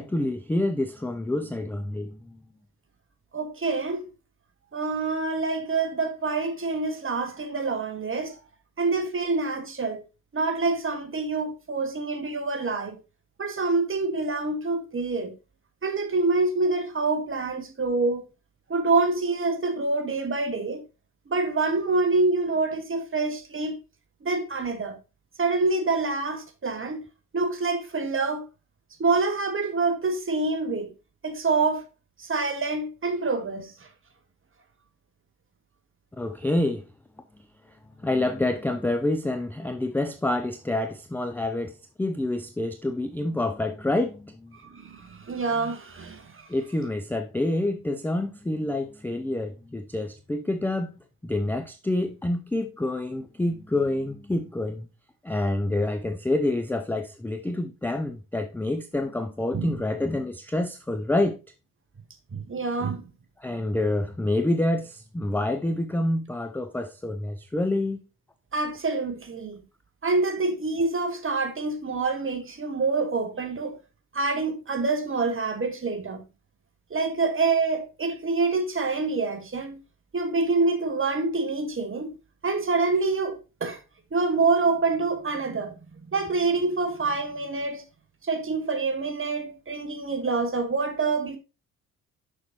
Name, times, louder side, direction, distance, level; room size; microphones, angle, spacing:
voice 1, 0.0-2.4 36.2-36.8 38.0-44.6 46.5-50.9 51.2-54.8 55.2-61.4 63.4-68.0, left 1 dB, 5° left, 0.5 m, -27 dB
voice 2, 3.3-4.1 4.7-8.4 8.8-10.0 10.3-13.0 13.4-15.3 15.8-18.2 18.7-20.8 21.3-23.8 24.2-25.0 25.4-27.1 27.3-28.4 29.0-30.9 31.2-31.8 32.2-33.7 44.6-46.5 59.5-59.7 62.3-63.1 68.5-69.6 70.0-73.8 74.1-76.2 76.9-79.8 80.1-82.2 82.4-83.8 84.1-85.7 86.1-87.8 88.2-91.4, right 3 dB, 30° right, 1.5 m, -26 dB
6.5 x 5.7 x 3.0 m
figure-of-eight pair, 45°, 44 cm